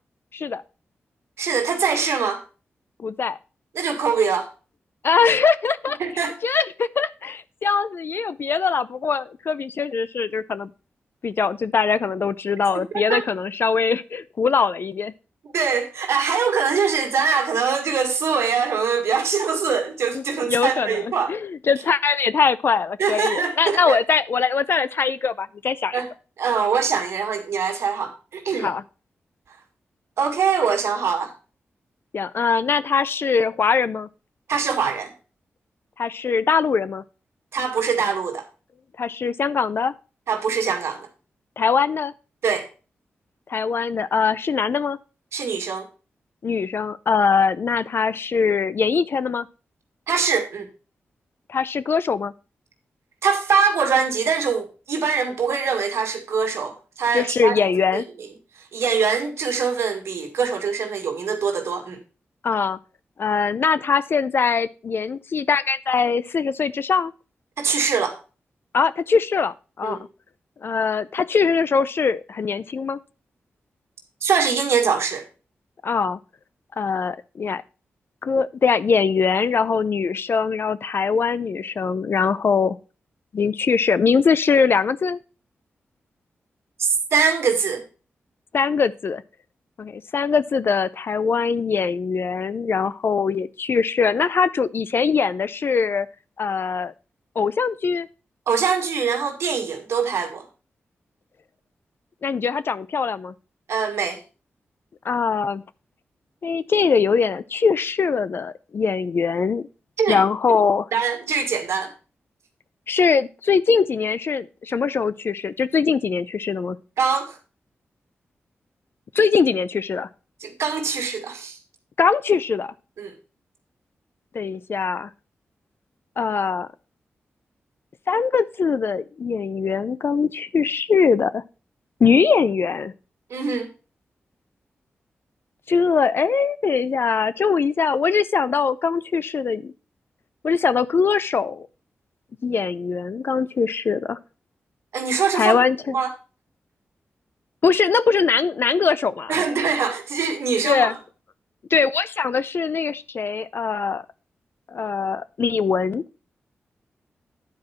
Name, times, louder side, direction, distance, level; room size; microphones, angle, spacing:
voice 1, 1.4-2.4 3.7-4.5 6.0-6.4 13.1-13.2 15.5-21.3 23.0-24.0 25.9-26.1 26.4-28.7 30.2-31.3 34.5-35.1 37.5-38.5 40.3-41.1 42.4-42.7 45.3-45.9 50.1-50.7 53.2-57.6 57.9-58.0 58.7-62.0 67.6-68.2 69.8-70.0 74.2-75.2 86.8-87.8 98.5-100.4 103.7-104.2 110.0-110.2 110.9-111.9 117.0-117.4 120.4-121.6 123.0-123.1 133.3-133.7 144.9-145.6 145.9-146.1 149.3-150.9, right 6 dB, 85° right, 1.9 m, -23 dB
voice 2, 3.0-3.4 5.0-6.0 6.4-10.7 11.2-15.1 20.1-26.0 28.6-28.8 32.1-34.1 36.0-37.0 39.0-39.9 41.6-42.1 43.5-45.0 46.4-49.5 51.5-52.3 57.1-58.0 62.4-62.8 63.2-67.1 68.7-70.0 70.6-73.0 75.8-76.2 76.8-77.6 78.2-82.8 83.3-85.2 88.5-89.2 89.8-96.1 96.4-96.9 97.4-98.1 102.2-103.3 105.0-105.6 106.4-109.7 110.1-110.9 112.9-116.8 119.1-120.1 122.0-122.7 124.3-125.1 126.2-126.7 128.1-131.4 132.0-132.9 135.7-139.7 140.4-141.7 142.4-144.2 145.3-145.9 147.6-149.3 150.6-151.0 151.7-154.0 154.7-156.0, left 5 dB, 60° left, 0.5 m, -22 dB
9.8 x 4.8 x 5.7 m
cardioid pair, 80°, 4 cm